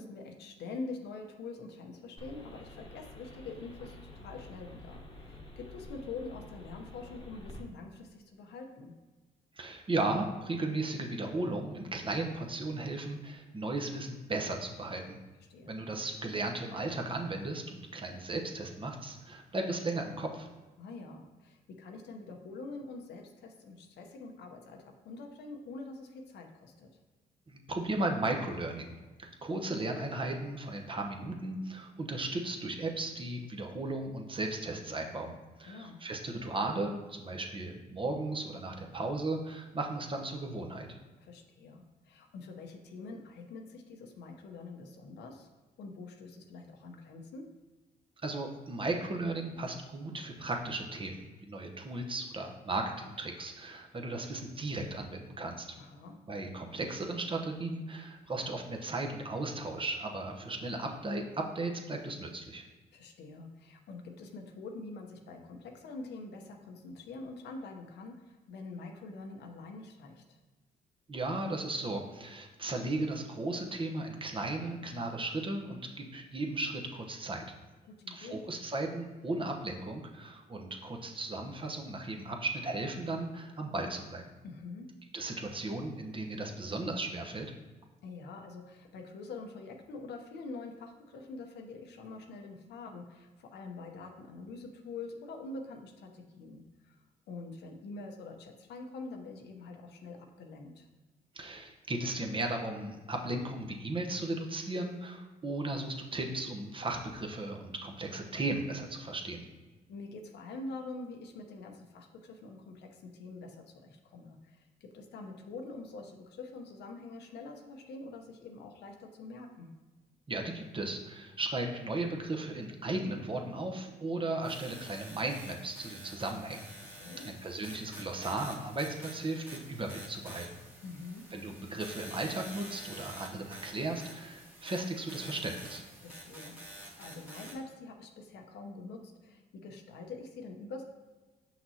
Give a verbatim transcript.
müssen wir echt ständig neue Tools und Trends verstehen, aber ich vergesse wichtige Infos total schnell wieder. Gibt es Methoden aus der Lernforschung, um Wissen langfristig zu behalten? Ja, regelmäßige Wiederholungen in kleinen Portionen helfen, neues Wissen besser zu behalten. Verstehe. Wenn du das Gelernte im Alltag anwendest und kleine Selbsttests machst, bleibt es länger im Kopf. Ah ja, wie kann ich denn Wiederholungen und Selbsttests im stressigen Arbeitsalltag unterbringen, ohne dass es viel Zeit kostet? Probier mal Microlearning. Kurze Lerneinheiten von ein paar Minuten, unterstützt durch Apps, die Wiederholung und Selbsttests einbauen. Ja. Feste Rituale, zum Beispiel morgens oder nach der Pause, machen es dann zur Gewohnheit. Verstehe. Und für welche Themen eignet sich dieses Microlearning besonders? Und wo stößt es vielleicht auch an Grenzen? Also Microlearning passt gut für praktische Themen wie neue Tools oder Marketingtricks, weil du das Wissen direkt anwenden kannst. Aha. Bei komplexeren Strategien brauchst du oft mehr Zeit und Austausch, aber für schnelle Update Updates bleibt es nützlich. Verstehe. Und gibt es Methoden, wie man sich bei komplexeren Themen besser konzentrieren und dranbleiben kann, wenn Microlearning allein nicht reicht? Ja, das ist so. Zerlege das große Thema in kleine, klare Schritte und gib jedem Schritt kurz Zeit. Gute Idee. Fokuszeiten ohne Ablenkung und kurze Zusammenfassungen nach jedem Abschnitt helfen dann, am Ball zu bleiben. Mhm. Gibt es Situationen, in denen dir das besonders schwer fällt? Ja, also bei größeren Projekten oder vielen neuen Fachbegriffen, da verliere ich schon mal schnell den Faden, vor allem bei Datenanalyse-Tools oder unbekannten Strategien. Und wenn E-Mails oder Chats reinkommen, dann werde ich eben halt auch schnell abgelenkt. Geht es dir mehr darum, Ablenkungen wie E-Mails zu reduzieren oder suchst du Tipps, um Fachbegriffe und komplexe Themen besser zu verstehen? Mir geht es vor allem darum, wie ich mit den ganzen Fachbegriffen und komplexen Themen besser zurechtkomme. Gibt es da Methoden, um solche Begriffe und Zusammenhänge schneller zu verstehen oder sich eben auch leichter zu merken? Ja, die gibt es. Schreib neue Begriffe in eigenen Worten auf oder erstelle kleine Mindmaps zu den Zusammenhängen. Ein persönliches Glossar am Arbeitsplatz hilft, den Überblick zu behalten. Mhm. Wenn du Begriffe im Alltag nutzt oder anderen erklärst, festigst du das Verständnis. Verstehe. Also Mindmaps, die habe ich bisher kaum genutzt. Wie gestalte ich sie denn übers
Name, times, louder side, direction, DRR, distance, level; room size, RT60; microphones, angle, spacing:
voice 1, 0.0-8.9 15.5-15.8 20.8-26.9 35.6-36.0 41.2-45.5 45.8-47.5 55.8-56.1 62.9-70.4 77.9-78.4 84.4-84.9 88.0-97.0 97.3-100.9 109.9-119.7 126.9-127.3 130.8-131.2 136.0-140.8, left 3 dB, 80° left, 3 dB, 0.8 m, -45 dB
sound 1, 2.2-7.6, left 1 dB, 25° left, 1.1 m, -49 dB
voice 2, 9.6-15.2 15.7-20.5 27.5-41.0 48.2-55.7 56.3-62.6 71.1-77.4 78.1-84.2 85.1-87.5 101.3-109.5 120.3-126.9 127.2-130.5 131.3-135.8, right 2 dB, 30° right, 2 dB, 0.9 m, -36 dB
sound 2, 124.4-137.5, right 1 dB, 10° right, 1.3 m, -49 dB
5.9 x 5.9 x 2.8 m, 1.2 s
cardioid pair, 75°, 17 cm